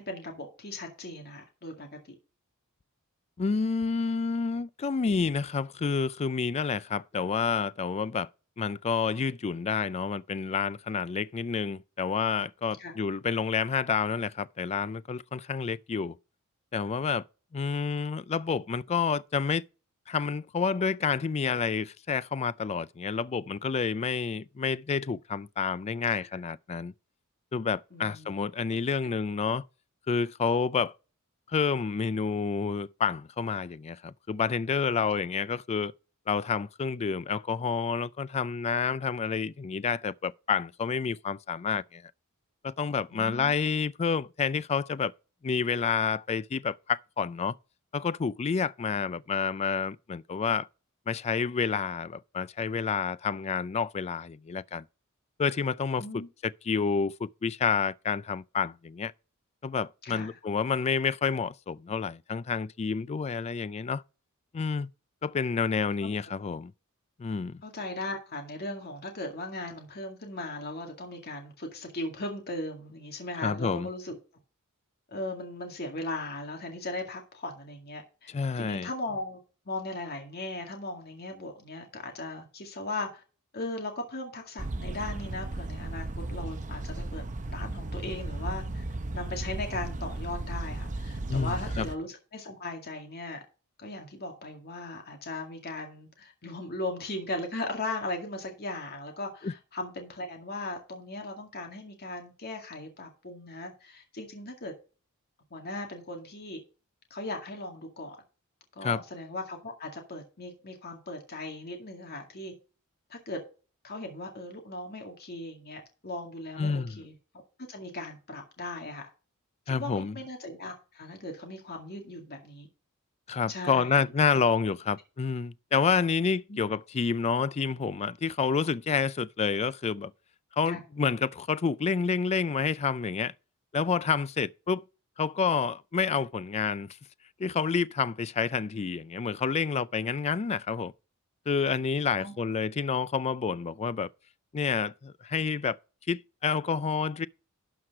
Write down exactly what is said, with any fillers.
เป็นระบบที่ชัดเจนอะค่ะโดยปกติอืมก็มีนะครับคือคือมีนั่นแหละครับแต่ว่าแต่ว่าแบบมันก็ยืดหยุ่นได้เนาะมันเป็นร้านขนาดเล็กนิดหนึ่งแต่ว่าก็อยู่ค่ะเป็นโรงแรมห้าดาวนั่นแหละครับแต่ร้านมันก็ค่อนข้างเล็กอยู่แต่ว่าแบบอืมระบบมันก็จะไม่ทำมันเพราะว่าด้วยการที่มีอะไรแทรกเข้ามาตลอดอย่างเงี้ยระบบมันก็เลยไม่ไม่ได้ถูกทำตามได้ง่ายขนาดนั้นคือแบบอือะสมมุติอันมนี้เรื่องหนึ่งเนาะ คือเขาแบบเพิ่มเมนูปั่นเข้ามาอย่างเงี้ยครับคือบาร์เทนเดอร์เราอย่างเงี้ยก็คือเราทำเครื่องดื่มแอลกอฮอล์แล้วก็ทำน้ำทำอะไรอย่างงี้ได้แต่แบบปั่นเขาไม่มีความสามารถเงี้ยครับก็ต้องแบบอืมาไล่มเพิ่มแทนที่เขาจะแบบมีเวลาไปที่แบบพักผ่อนเนาะเขาก็ถูกเรียกมาแบบมามาเหมือนกับว่ามาใช้เวลาแบบมาใช้เวลาทำงานนอกเวลาอย่างงี้แล้วกันเพื่อที่มันต้องมาฝึกอืมสกิลฝึกวิชาการทำปั่นอย่างเงี้ย ก็แบบมันค่ะผมว่ามันไม่ไม่ค่อยเหมาะสมเท่าไรทั้งทางทีมด้วยอะไรอย่างเงี้ยเนาะอืมก็เป็นแนวๆนี้อะครับผมอืมเข้าใจได้ค่ะในเรื่องของถ้าเกิดว่างานมันเพิ่มขึ้นมาแล้วเราจะต้องมีการฝึกสกิลเพิ่มเติมอย่างงี้ใช่ไหมคะเราครับผมก็รู้สึก เออมันมันเสียเวลาแล้วแทนที่จะได้พักผ่อนอะไรอย่างเงี้ยใช่ทีนี้ถ้ามองมองในหลายๆแง่ถ้ามองในแง่บวกเนี้ยก็อาจจะคิดเสียว่าเออเราก็เพิ่มทักษะในด้านนี้นะเผื่อในอนาคตเราอาจจะไปเปิดร้านของตัวเองหรือว่านำไปใช้ในการต่อยอดได้ค่ะแต่อืมว่าถ้าครับเกิดเรารู้สึกไม่สบายใจเนี่ยก็อย่างที่บอกไปว่าอาจจะมีการรวมรวมทีมกันแล้วก็ร่างอะไรขึ้นมาสักอย่างแล้วก็ทำเป็นแพลนว่าตรงเนี้ยเราต้องการให้มีการแก้ไขปรับปรุงนะ จริงๆ ถ้าเกิดหัวหน้าเป็นคนที่เขาอยากให้ลองดูก่อนก็ครับแสดงว่าเขาก็อาจจะเปิดมีมีความเปิดใจนิดหนึ่งอะค่ะที่ถ้าเกิดเขาเห็นว่าเออลูกน้องไม่โอเคอย่างเงี้ยลองดูแล้วอืมไม่โอเคเขาน่าจะมีการปรับได้อะค่ะคิดว่าไม่ครับผม ไม่น่าจะยากนะคะถ้าเกิดเขามีความยืดหยุ่นแบบนี้ครับใช่ก็น่าน่าลองอยู่ครับอืมแต่ว่าอันนี้นี่เกี่ยวกับทีมเนาะทีมผมอะที่เขารู้สึกแย่ที่สุดเลยก็คือแบบเขาค่ะเหมือนกับเขาถูกเร่งๆๆมาให้ทำอย่างเงี้ยแล้วพอทำเสร็จปุ๊บเขาก็ไม่เอาผลงานที่เขารีบทำไปใช้ทันทีอย่างเงี้ยเหมือนเขาเร่งเราไปงั้นๆน่ะครับผมคืออันนี้หลายคนเลยที่น้องเขามาบ่นบอกว่าแบบเนี่ยให้แบบคิดแอลกอฮอล์ดริงก์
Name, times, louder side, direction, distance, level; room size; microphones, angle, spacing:
voice 1, 0.0-1.9 12.8-12.9 26.1-26.2 27.9-28.3 43.1-43.5 56.0-56.3 60.0-60.4 66.0-66.1 67.6-74.2 75.1-79.4 79.7-83.2 83.5-87.2 87.5-88.8 89.1-93.4 93.8-104.7 105.5-106.6 107.1-108.2 108.8-112.5 113.1-113.4 113.8-117.1 117.7-119.1 119.7-122.7 123.5-124.0 126.5-126.8 130.6-130.8 142.2-142.3, left 2 dB, 45° left, 2.0 m, -38 dB
voice 2, 3.4-8.3 8.6-16.2 16.7-17.2 17.5-19.6 20.1-26.9 27.5-29.6 30.1-30.9 31.5-35.9 36.3-42.0 42.6-45.1 45.4-47.5 47.9-50.7 51.1-54.8 55.4-56.0 56.4-59.1 59.6-64.0 64.5-64.9 65.2-66.7 67.2-67.6 73.4-73.9 78.3-78.9 91.3-91.9 99.4-99.5 108.8-109.0 116.6-116.9 119.7-120.2 123.3-130.1 130.5-133.3 133.7-134.8 135.2-136.9 137.4-140.9 141.5-144.1 144.5-145.8 146.1-147.3, left 5 dB, 30° left, 0.3 m, -29 dB
nature and the noise from the town, 84.6-91.9, right 2 dB, 35° right, 0.7 m, -35 dB
12.0 x 4.7 x 4.7 m
head